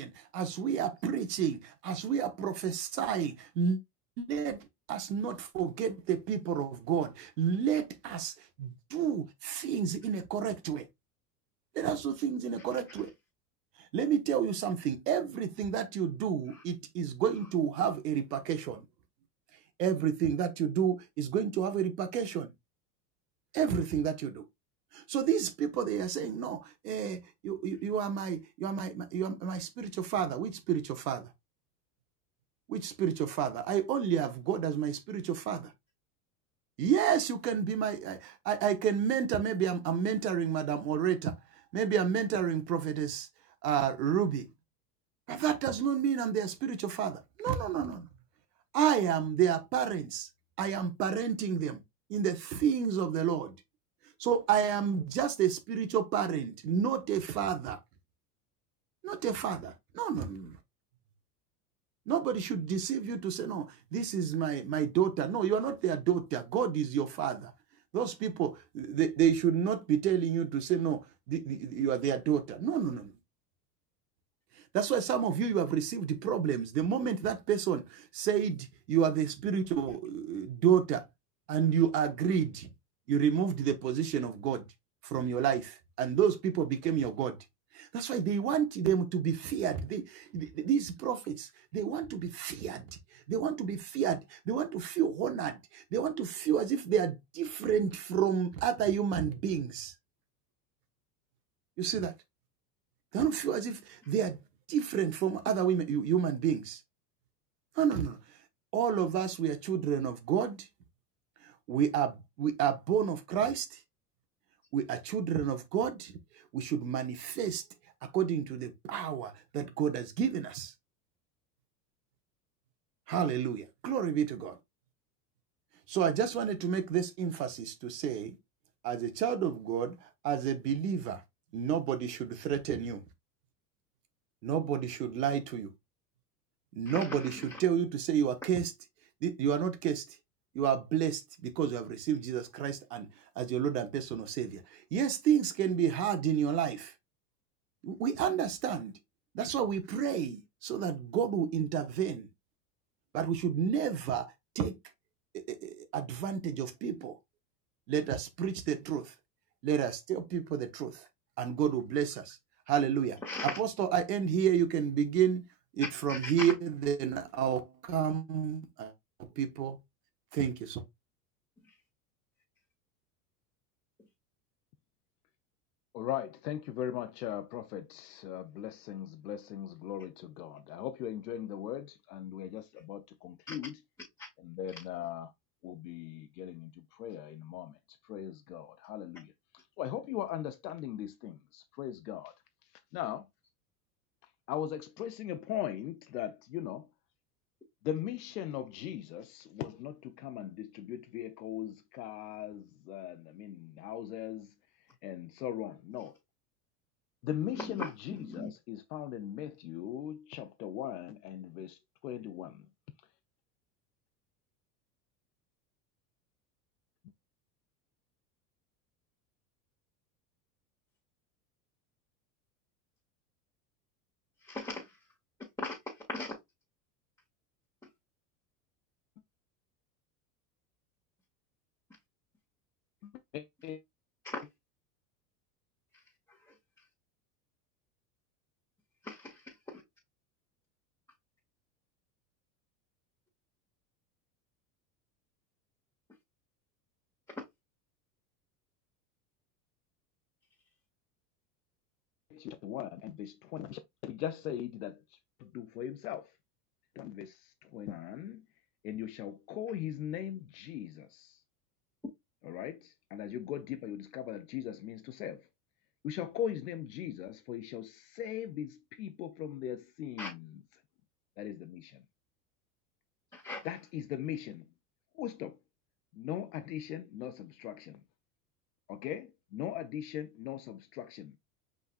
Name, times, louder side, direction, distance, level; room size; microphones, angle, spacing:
voice 1, 0.0-3.8 4.2-4.6 4.9-8.3 8.6-10.9 11.7-13.1 13.9-18.8 19.8-22.5 23.5-24.4 24.9-31.3 32.7-35.7 36.8-41.3 41.7-43.3 43.6-44.5 45.3-48.1 48.7-50.3 50.6-51.8 52.1-53.5 54.2-57.8 59.0-60.6 62.1-67.5 67.9-73.1 74.7-81.0 81.5-82.7 83.1-84.7 85.0-87.4 87.7-92.9 93.3-99.9 101.8-102.1 103.1-104.4 104.7-106.8 107.8-108.2 108.7-110.7 111.7-113.8 114.7-116.1 116.5-117.6 118.0-120.7 123.1-124.6 125.9-128.3 128.8-130.0 130.2-131.2 131.5-133.0 134.4-135.7 136.8-138.7 139.2-140.0 140.5-143.1 143.4-146.9 147.8-148.9 149.3-152.3 153.1-154.3 154.5-154.8 155.3-157.1 157.9-159.1 159.6-161.0 161.4-162.4 162.7-163.2 163.6-165.4 165.8-166.5 166.8-168.9 169.4-169.8 170.3-170.8, right 8 dB, 75° right, 1.3 m, -30 dB
voice 2, 136.9-137.6 163.2-163.6 166.1-166.5 183.5-183.6 184.2-184.3 207.5-208.5 224.4-225.0 225.6-226.4 234.2-234.4 236.3-236.5 239.1-239.3 270.2-270.3 273.3-273.7, left 2 dB, 5° left, 1.9 m, -39 dB
voice 3, 175.9-183.8 184.4-185.3 185.6-187.8 188.0-192.3 192.9-193.3 194.5-196.9 197.8-204.5 205.0-206.2 207.2-212.7 233.0-233.8 252.3-256.3 257.0-258.4 258.8-261.4 262.4-265.5 266.0-270.6 271.4-272.0 273.6-274.7 275.1-275.6 276.1-278.0 278.9-281.4, left 11 dB, 75° left, 0.7 m, -39 dB
5.5 x 4.0 x 2.4 m
hypercardioid pair, 95°, 48 cm